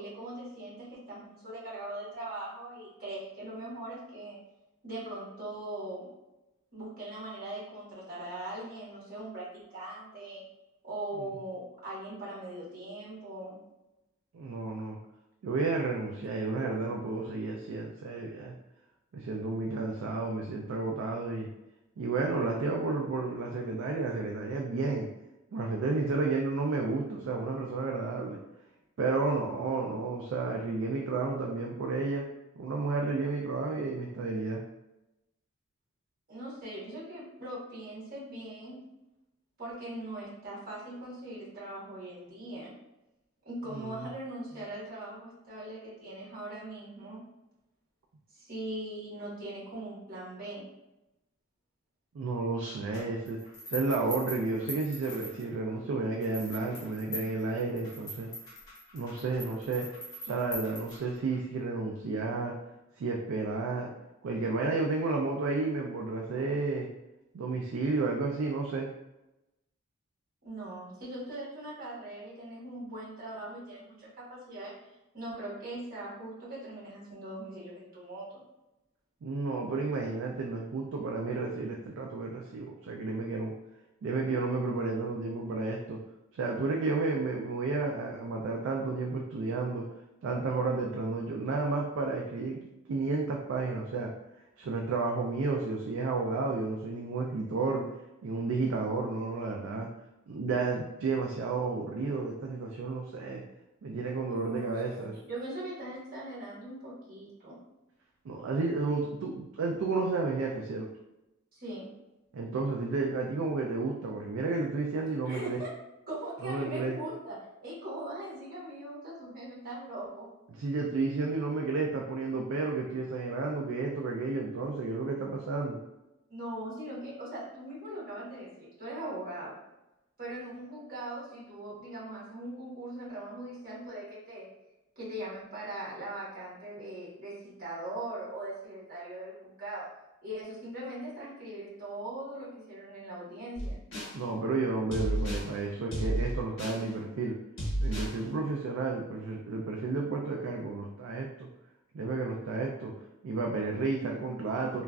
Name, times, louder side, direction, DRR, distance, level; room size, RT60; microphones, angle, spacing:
voice 1, 0.0-4.4 4.8-6.1 6.7-10.4 10.8-13.6 36.3-38.8 39.6-42.7 43.4-47.2 48.3-50.7 70.4-74.7 75.1-78.4 104.3-107.6 111.5-111.9 115.3-115.7 116.1-120.3 126.3-129.6 130.2-134.5 134.9-139.9 140.2-143.8, right 1 dB, 45° right, -8 dB, 1.3 m, -40 dB
voice 2, 14.3-15.0 15.4-18.5 19.1-21.5 22.0-25.1 25.5-28.4 29.0-32.3 32.6-34.6 43.7-44.1 52.1-53.4 53.7-58.3 58.9-59.9 60.2-62.5 63.0-63.9 64.2-66.9 67.3-68.9 79.2-83.5 84.0-86.0 86.3-89.8 90.2-94.1 94.6-97.9 98.2-99.9 100.3-103.4 103.8-105.2 108.2-110.9 112.3-115.6 116.4-117.0 120.5-125.8 144.1-147.4 147.8-151.5 151.9-152.9 153.2-154.8, right 3 dB, 75° right, 0 dB, 0.3 m, -32 dB
sound 1, 52.9-55.7 56.2-61.4, equal, 20° left, 0.8 m, -43 dB
sound 2, 143.6-144.2 144.9-145.5 145.9-146.8 147.6-148.2, right 1 dB, 90° left, 1.1 m, -32 dB
3.0 x 2.4 x 2.3 m, 0.95 s
head